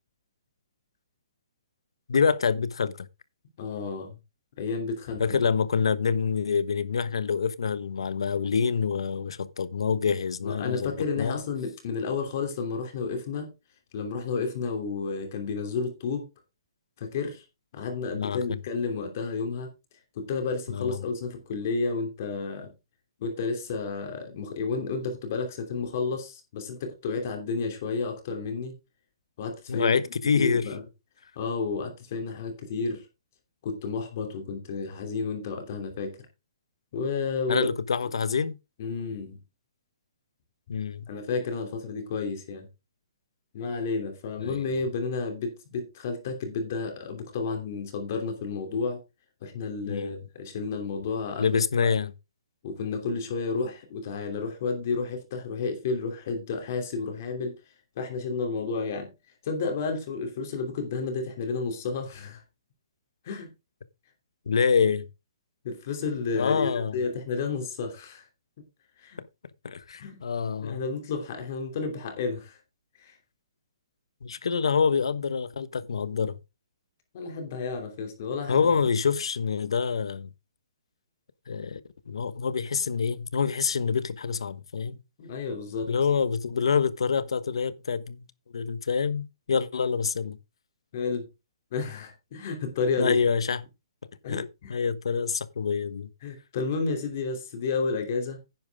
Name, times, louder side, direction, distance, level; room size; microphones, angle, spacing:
voice 1, 2.1-3.1 5.2-11.4 18.1-18.6 20.7-21.0 29.7-30.7 37.5-38.5 40.7-41.0 44.4-44.6 49.8-50.2 51.4-52.1 64.5-65.1 66.3-67.0 69.6-70.8 74.2-76.4 78.5-80.3 81.5-81.8 82.1-85.0 85.9-88.3 88.5-90.4 93.0-93.6 94.3-96.1, left 6 dB, 70° left, 1.2 m, -26 dB
voice 2, 3.6-4.2 4.6-5.4 10.4-13.5 13.9-16.3 17.0-17.4 17.7-19.7 20.1-22.7 23.2-28.8 29.4-30.0 30.3-30.8 31.4-33.0 33.6-36.2 36.9-37.7 38.8-39.4 41.1-42.7 43.5-49.0 49.4-51.6 52.6-57.6 58.0-59.1 59.4-62.4 63.2-63.5 65.6-68.2 69.0-69.2 70.0-70.2 70.6-72.6 73.0-73.1 77.1-78.7 85.2-85.9 90.9-91.2 91.7-93.2 94.2-94.7 96.2-98.4, left 4 dB, 30° left, 2.9 m, -31 dB
10.5 x 9.1 x 3.6 m
hypercardioid pair, 180°, 3 cm